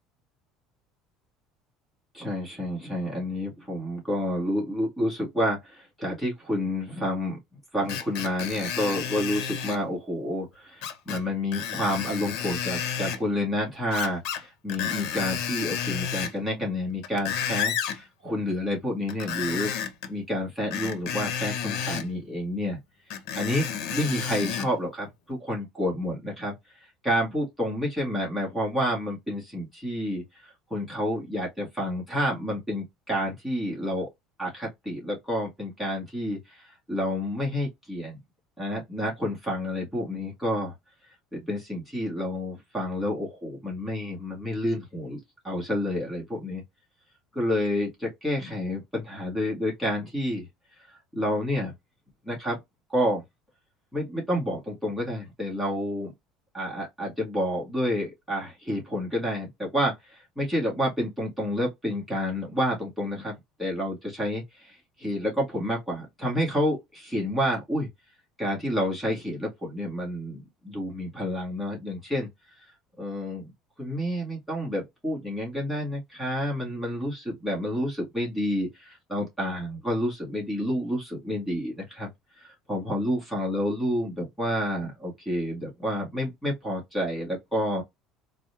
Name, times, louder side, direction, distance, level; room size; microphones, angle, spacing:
voice 1, 2.1-7.4 7.7-19.7 20.1-22.8 23.4-26.5 27.0-30.2 30.7-34.1 34.4-38.2 38.6-40.7 41.3-45.2 45.4-46.6 47.3-50.5 51.1-51.7 52.2-52.6 52.9-53.2 53.9-56.1 56.5-67.9 68.4-72.3 73.0-73.5 73.8-82.1 82.4-87.8, equal, ahead, 2.4 m, -29 dB
Screech, 7.9-9.8 10.8-11.2 11.5-13.2 13.9-14.4 14.7-16.4 16.9-18.0 19.1-20.1 20.7-22.1 23.1-24.7 25.3-25.4, left 8 dB, 70° left, 0.9 m, -31 dB
4.7 x 2.2 x 3.0 m
cardioid pair, 160°, 0 cm